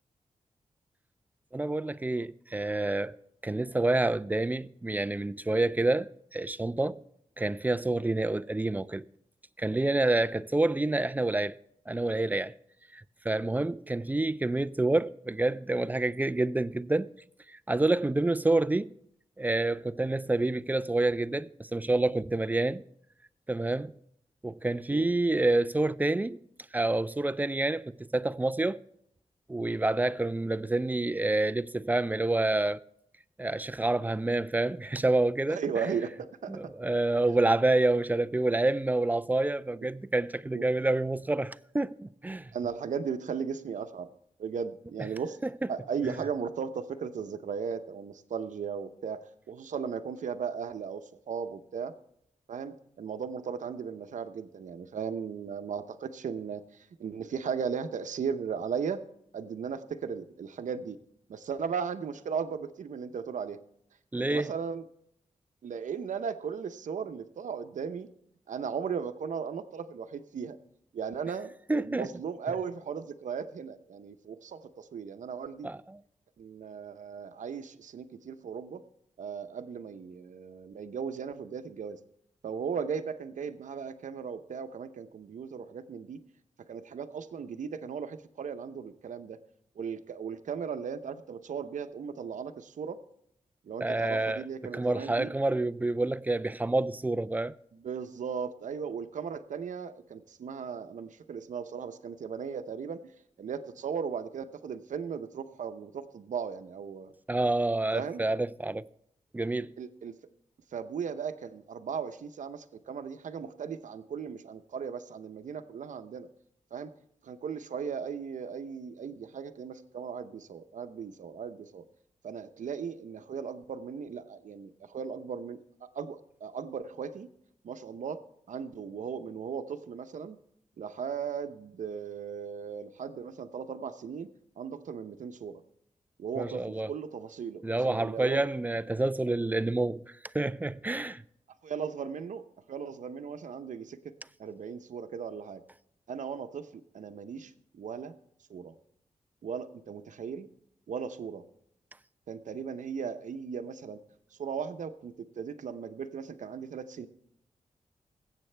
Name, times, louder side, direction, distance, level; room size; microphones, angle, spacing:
voice 1, 1.5-3.2 3.4-7.0 7.4-9.1 9.6-11.5 11.9-12.5 12.9-17.1 17.5-18.9 19.4-22.8 23.5-24.0 24.4-26.4 26.7-28.8 29.5-32.8 33.4-35.6 36.5-42.5 64.1-64.5 71.7-72.1 75.6-75.8 93.8-94.4 94.7-97.5 107.3-108.9 109.3-109.7 136.4-136.9 137.6-140.0 140.3-141.2, right 2 dB, 15° right, 0.3 m, -28 dB
voice 2, 35.5-36.7 40.5-40.7 42.5-44.1 44.4-45.4 45.7-51.9 52.5-59.0 59.3-61.0 61.3-63.6 64.2-64.8 65.6-68.1 68.5-70.6 70.9-75.7 76.4-78.8 79.2-82.0 82.4-86.2 86.7-89.4 89.8-93.0 93.6-95.3 97.7-103.1 103.4-107.1 107.9-108.2 109.8-110.2 110.7-116.3 116.7-116.9 117.2-121.8 122.2-125.6 125.9-127.3 127.6-128.2 128.5-130.4 130.8-134.3 134.6-135.6 136.2-138.4 141.6-144.1 144.4-145.6 146.1-148.1 148.5-148.7 149.4-150.5 150.9-151.4 152.3-154.0 154.3-157.1, right 6 dB, 80° right, 0.7 m, -37 dB
20.5 x 8.2 x 3.3 m
wide cardioid pair, 100°, 13 cm